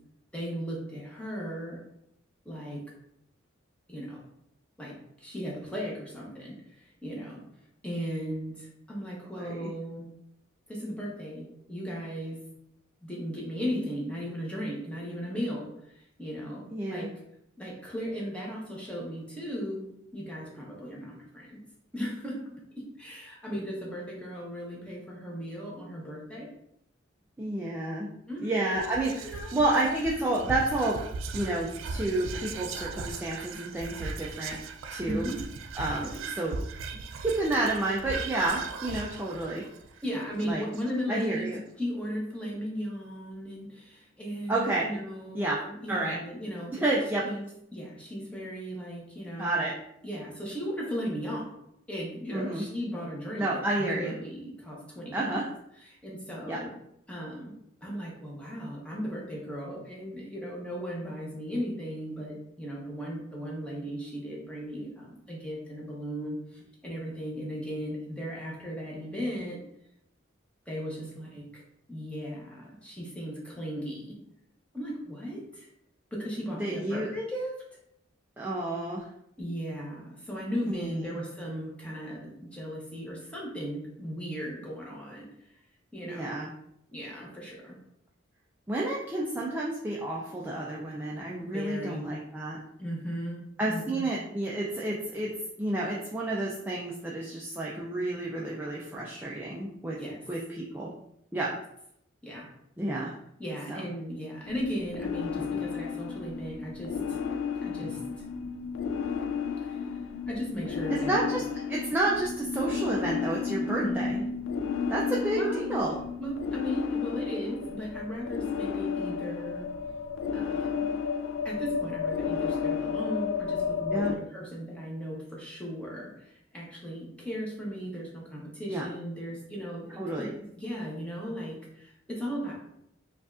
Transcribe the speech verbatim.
they looked at her like, you know, like she had the plague or something, you know. And I'm like, Right. well, this is a birthday. You guys didn't get me anything, not even a drink, not even a meal, you know, Yeah. like like clear. And that also showed me too, you guys probably are not my friends. I mean, does the birthday girl really pay for her meal on her birthday? Yeah. Yeah, I mean, well, I think it's all that's all, you know, to people's circumstances and things are different too. Mm-hmm. Um, so keeping that in mind, but yeah, you know, totally. Yeah, I mean, Like, one of the I hear ladies, you. she ordered filet mignon and and Okay. you Yeah. know, All yeah, right. you know, Yep. she's yeah, she's very like, you know, Got it. yeah. So she ordered filet mignon, and you know, hmm she bought a drink No, that I hear you. literally cost twenty Uh-huh. bucks, and Yep. so um, I'm like, well, wow, I'm the birthday girl, and you know, no one buys me anything, but you know, the one the one lady, she did bring me um, a gift and a balloon and everything, and again, thereafter that event they was just like, yeah, she seems clingy. I'm like, what? Because she bought me a That you birthday gift? Oh, Yeah. So I knew then there was mm, some kind of jealousy or something weird going on, you know? yeah. Yeah, for sure. Women can sometimes be awful to other women. I really don't Very. like that. Mm-hmm. I've seen Mm-hmm. it. Yeah, it's it's it's you know, it's one of those things that is just like really, really, really frustrating with Yes. with people. Yeah. Yes. Yeah. Yeah. Yeah. So, And yeah. And again, I mean, just because of that social event, I just I just I just make sure it's not that just it's not just a social event though, it's your birthday. Mhm. That's a big Well, deal. well, I mean, well, it is, but I'd rather spend it either, um, at this point, I'd rather either spend it alone or just with Yeah. one person that I know for sure actually cares for me. There's no Yeah. competition. There's, you know, Totally. because, yeah, you know, like it's all about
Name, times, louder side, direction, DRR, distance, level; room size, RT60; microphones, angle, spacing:
voice 1, 0.3-1.8 2.4-2.8 3.9-4.2 4.8-7.4 7.8-10.1 10.7-12.4 13.0-17.1 17.6-21.6 21.9-26.5 28.3-28.6 29.2-29.5 35.0-35.4 36.0-36.2 40.0-41.5 41.8-47.0 47.2-47.5 47.7-49.5 50.0-51.5 51.9-55.3 55.9-56.7 57.1-57.5 57.8-69.6 70.7-71.6 71.9-74.2 74.7-75.7 76.1-77.6 79.4-85.6 85.9-86.3 86.9-87.8 91.4-92.0 92.8-93.4 93.7-94.1 100.0-100.2 102.2-102.5 103.0-103.1 103.4-107.2 107.6-108.3 109.6-110.0 110.3-111.2 113.8-114.2 115.3-115.6 116.2-119.7 120.3-121.0 121.4-132.6, equal, 5° left, -4 dB, 0.8 m, -37 dB
voice 2, 9.4-9.7 16.7-17.1 27.4-28.1 28.4-31.0 31.3-34.6 34.9-35.3 35.8-36.6 37.2-39.7 40.4-40.6 41.1-41.6 44.5-44.9 45.3-45.6 45.9-46.2 46.7-47.2 49.4-49.7 52.3-52.7 53.4-54.2 55.1-55.5 56.5-56.6 76.6-77.1 78.4-79.1 80.7-81.2 86.1-86.5 88.7-92.6 93.6-100.0 100.3-100.9 101.3-101.5 102.8-103.1 103.7-103.9 110.9-111.4 111.7-114.2 114.9-116.0 123.9-124.2 128.7-128.9 130.0-130.3, right 2 dB, 10° right, -5 dB, 0.3 m, -30 dB
Whispering, 28.7-41.2, right 4 dB, 85° right, 0.4 m, -38 dB
sound 1, 104.5-124.1, left 6 dB, 70° left, 0.3 m, -32 dB
4.9 x 2.4 x 2.4 m, 0.77 s
head